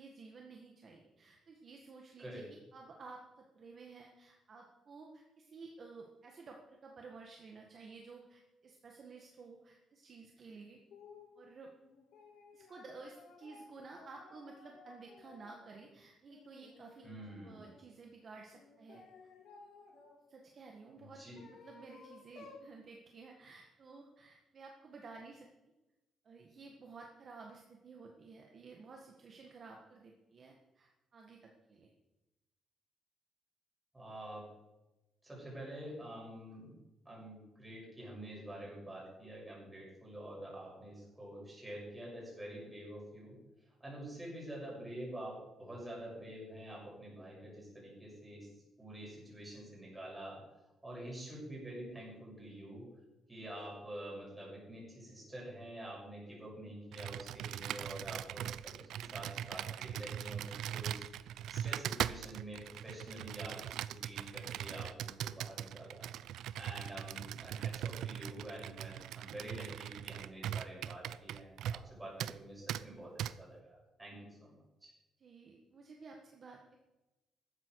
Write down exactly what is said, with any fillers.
ये जीवन नहीं चाहिए। तो ये सोच लीजिए कि करेक्ट। अब आप खतरे में हैं, आपको किसी अ, ऐसे डॉक्टर का परामर्श लेना चाहिए जो स्पेशलिस्ट हो इस चीज़ के लिए। और इसको द इस चीज़ को ना आप मतलब अनदेखा ना करें, नहीं तो ये काफ़ी अ, हुँ। चीज़ें बिगाड़ सकता है। सच कह रही हूँ, बहुत जी। मतलब मैंने चीज़ें देखी हैं, तो मैं आपको बता नहीं सकती। अ, ये बहुत ख़राब स्थिति होती है, ये बहुत सिचुएशन ख़राब कर देती है आगे तक के लिए। अ, सबसे पहले अम, आई एम ग्रेट कि हमने इस बारे में बात किया कि आई एम ग्रेटफुल और आपने इसको शेयर किया, that's very brave of you. And उससे भी ज़्यादा ब्रेव आप बहुत ज़्यादा ब्रेव हैं, आप अपने भाई का जिस तरीके से इस पूरी सिचुएशन से निकाला और he should be very thankful to you कि आप अ, मतलब इतनी अच्छी सिस्टर हैं, आपने गिव अप नहीं किया उसके लिए और आप मतलब उसके साथ-साथ खड़े रही और उसको इस स्ट्रेस सिचुएशन में प्रोफेशनली आप उसको डील करके आप उसको बाहर निकाला। And um, hats off to you and मैं आई एम वेरी लकी कि हमने इस बारे में बात की है। आपसे बात करके मुझे सच में बहुत अच्छा लगा। Thank you so much. जी, मुझे भी आपसे बात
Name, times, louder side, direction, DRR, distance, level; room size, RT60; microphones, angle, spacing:
voice 1, 0.0-2.4 2.7-10.8 11.4-11.7 12.5-17.1 17.4-19.0 20.3-21.2 21.5-25.5 26.2-31.9 75.2-76.8, right 4 dB, 35° right, 0 dB, 1.7 m, -53 dB
sound 1, 10.9-11.3 11.8-15.9 16.3-17.8 18.5-20.2 21.0-22.7, left 4 dB, 70° left, 3.6 m, -57 dB
voice 2, 17.0-17.7 21.0-21.4 33.9-34.4 35.2-36.8 37.1-43.4 43.8-48.5 48.8-50.4 50.8-52.9 53.3-61.1 61.5-66.1 66.5-74.9, right 1 dB, 10° right, -4 dB, 7.0 m, -47 dB
Computer keyboard, 56.9-71.9 72.2-72.4 72.7-72.8 73.2-73.3, right 11 dB, 85° right, 0.5 m, -40 dB
16.0 x 13.0 x 4.8 m, 1.0 s
cardioid pair, 160°, 0 cm